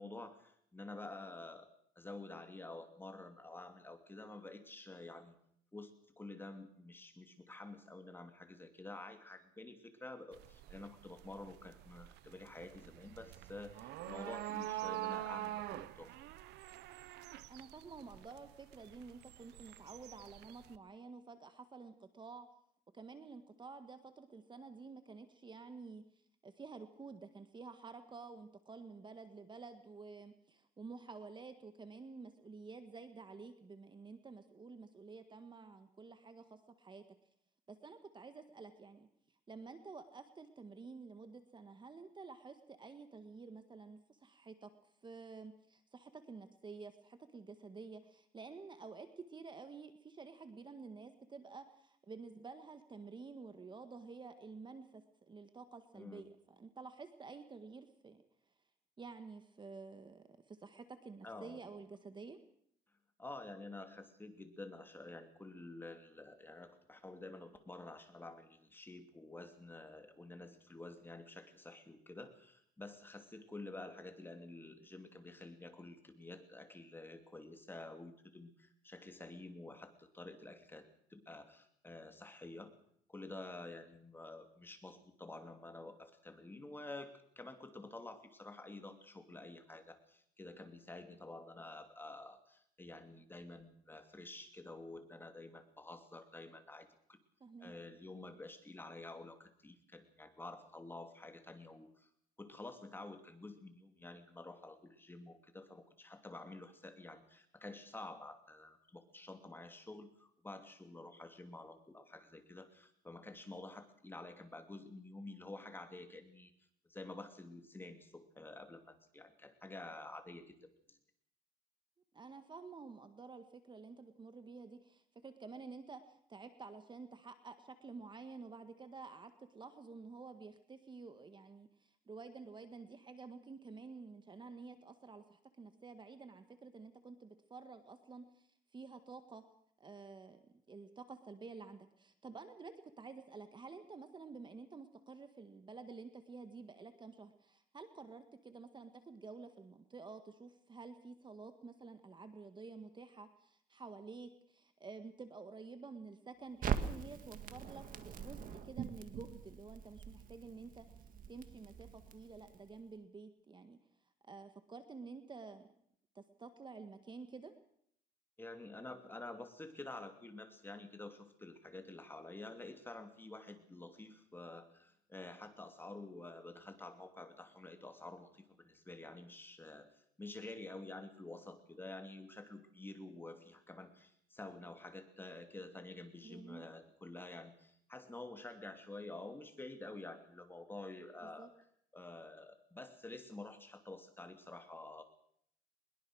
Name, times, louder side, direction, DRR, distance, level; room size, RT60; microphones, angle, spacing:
voice 1, 0.0-1.7 2.0-5.4 5.7-16.1 55.9-56.2 61.2-61.6 63.2-82.7 83.1-97.2 97.6-102.1 102.4-116.5 116.8-121.0 168.4-191.5 191.9-195.0, left 2 dB, 10° left, 7 dB, 2.8 m, -50 dB
sound 1, 10.3-20.8, right 16 dB, 85° right, 0.9 m, -46 dB
voice 2, 17.5-22.5 22.9-26.0 26.4-37.0 37.7-39.1 39.5-44.7 45.0-58.2 59.0-62.4 97.4-97.7 122.1-139.4 139.8-140.4 140.7-163.8 164.2-165.7 166.2-167.5 186.2-186.7 191.2-191.5, right 4 dB, 25° right, 9 dB, 1.7 m, -51 dB
Crackle, 156.6-162.8, right 7 dB, 55° right, 1.9 m, -43 dB
22.0 x 21.5 x 6.4 m, 0.66 s
cardioid pair, 110°, 17 cm